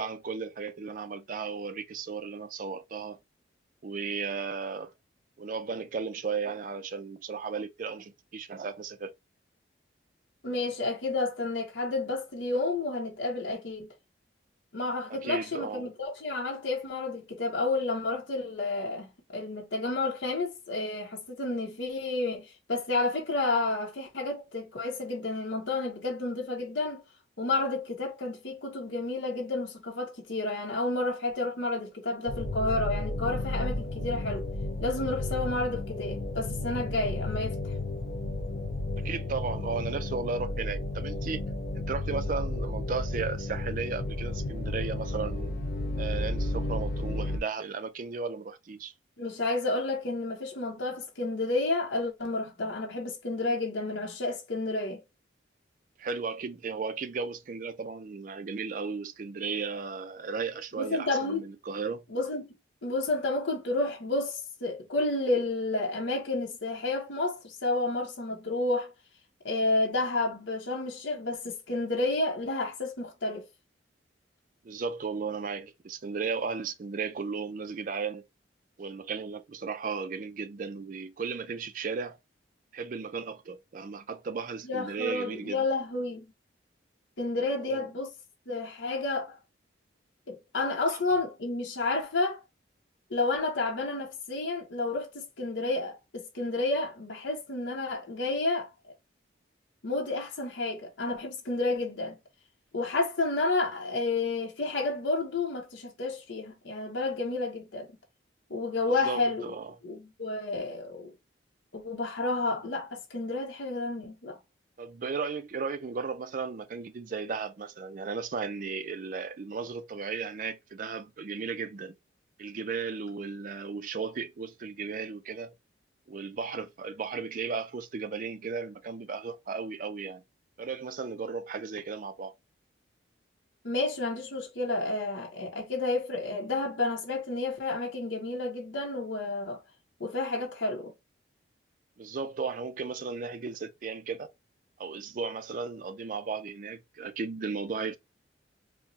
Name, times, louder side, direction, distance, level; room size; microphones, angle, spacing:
voice 1, 0.0-3.2 3.8-4.9 5.4-9.1 15.1-15.9 39.0-41.4 41.7-45.5 46.0-48.9 56.0-62.0 74.6-78.2 78.8-82.2 82.7-85.7 87.6-87.9 109.0-109.7 114.8-121.9 122.4-125.6 126.1-130.2 130.6-132.3 142.0-144.3 144.8-148.0, right 5 dB, 45° right, 0.4 m, -35 dB
voice 2, 10.4-13.9 14.7-27.0 27.4-34.5 34.8-37.6 49.2-55.0 60.8-61.4 62.1-62.5 62.8-68.9 69.4-73.5 84.6-86.3 87.2-88.1 88.5-89.4 90.3-92.4 93.1-98.7 99.8-102.2 102.7-107.9 108.5-109.5 109.8-111.1 111.7-114.4 133.6-139.6 140.0-140.9, left 2 dB, 85° left, 1.1 m, -30 dB
sound 1, 32.3-47.4, left 2 dB, 50° left, 0.6 m, -33 dB
4.5 x 2.2 x 2.7 m
head